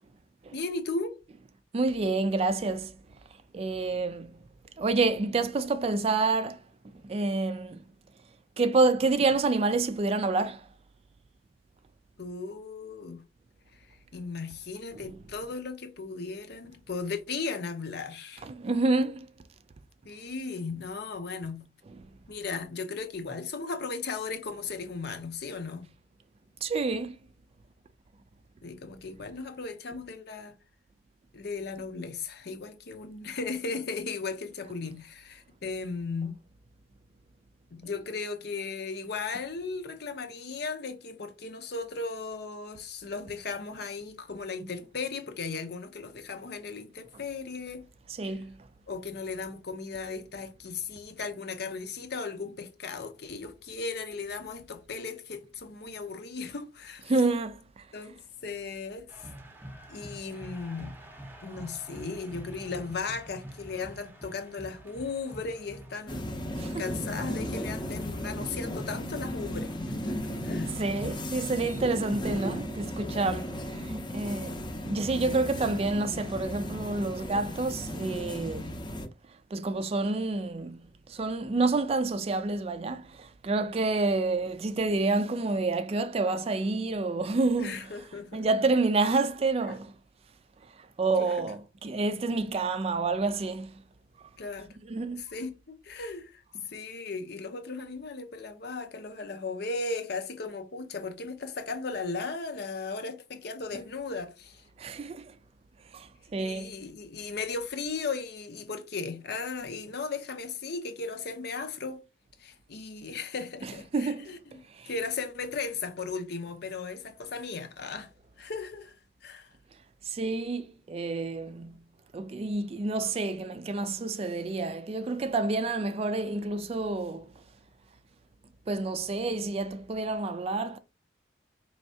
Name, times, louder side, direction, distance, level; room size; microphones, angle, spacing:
voice 1, 0.5-1.2 12.2-13.2 13.7-18.5 20.0-21.7 22.3-25.9 28.6-30.5 31.3-36.4 37.7-47.9 48.2-48.4 48.9-57.1 57.9-59.1 59.9-60.9 61.4-66.3 66.8-69.7 70.0-70.8 73.2-73.9 87.6-88.5 89.7-89.8 91.2-91.4 94.4-94.8 95.2-104.6 106.4-112.0 112.4-118.1 118.4-118.9 119.2-119.5 121.6-121.8, left 4 dB, 60° left, 0.7 m, -36 dB
voice 2, 1.7-2.9 3.5-4.4 4.8-6.6 6.8-7.8 8.6-10.7 15.1-15.2 18.4-19.3 26.6-27.2 48.2-48.6 57.1-57.9 66.6-66.8 70.7-73.5 73.9-74.6 74.9-78.7 79.5-87.8 88.3-89.9 90.8-93.8 94.9-95.2 104.8-105.4 105.9-106.7 113.9-114.3 114.7-114.9 120.0-121.8 122.1-127.3 128.7-130.8, right 3 dB, 35° right, 0.3 m, -28 dB
sound 1, 59.1-72.7, right 1 dB, 10° right, 0.7 m, -46 dB
sound 2, 66.1-79.1, equal, 25° left, 0.6 m, -35 dB
4.4 x 3.1 x 2.7 m
head